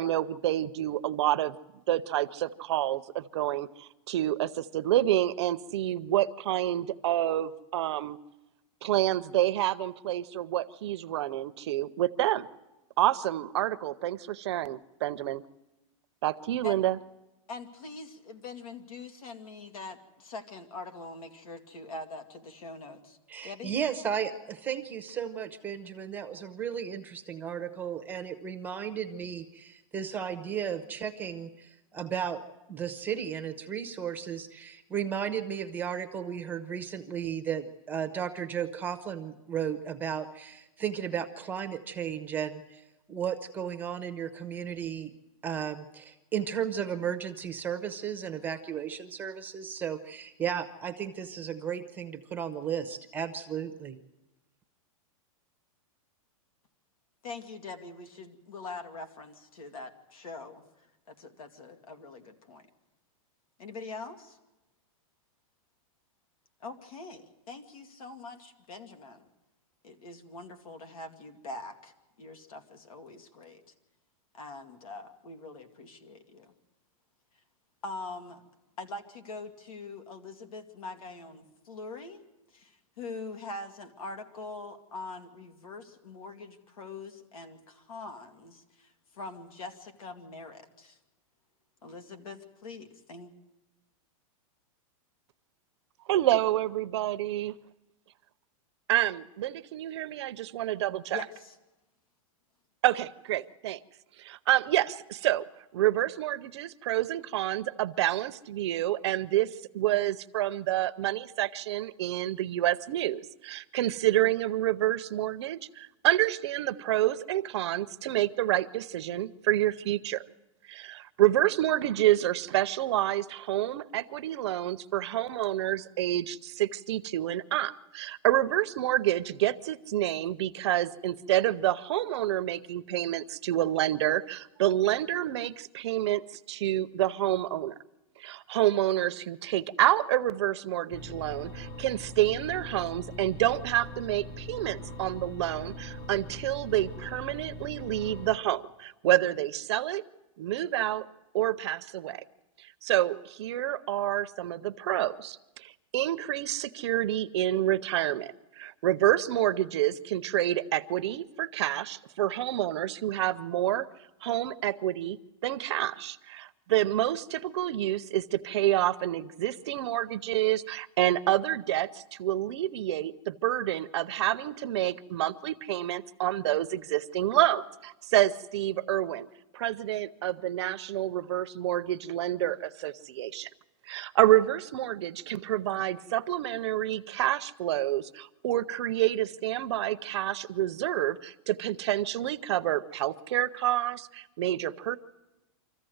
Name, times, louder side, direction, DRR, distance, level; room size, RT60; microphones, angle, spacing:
voice 1, 0.0-1.6 1.9-8.2 8.8-12.5 13.0-15.4 16.2-17.0 96.1-97.5 98.9-101.2 102.8-103.8 104.2-105.4 105.7-120.2 120.7-137.7 138.2-150.0 150.4-151.0 151.3-152.2 152.6-163.9 164.2-165.2 165.4-179.3 179.5-183.5 183.9-195.0, right 14 dB, 50° right, 13 dB, 0.6 m, -28 dB
voice 2, 17.5-23.2 23.4-23.8 57.2-62.7 63.6-64.4 66.6-69.3 69.8-71.9 72.2-73.6 74.3-76.5 77.8-78.4 78.8-82.2 82.5-91.0 91.8-93.3 101.1-101.6, left 3 dB, 80° left, 7 dB, 2.4 m, -43 dB
voice 3, 23.3-32.4 32.7-42.8 43.1-45.1 45.4-54.0, right 8 dB, 10° right, 7 dB, 0.7 m, -34 dB
sound 1, 140.9-148.4, left 1 dB, 20° left, 0.8 m, -42 dB
25.5 x 14.5 x 7.9 m, 1.0 s
supercardioid pair, 170°, 18 cm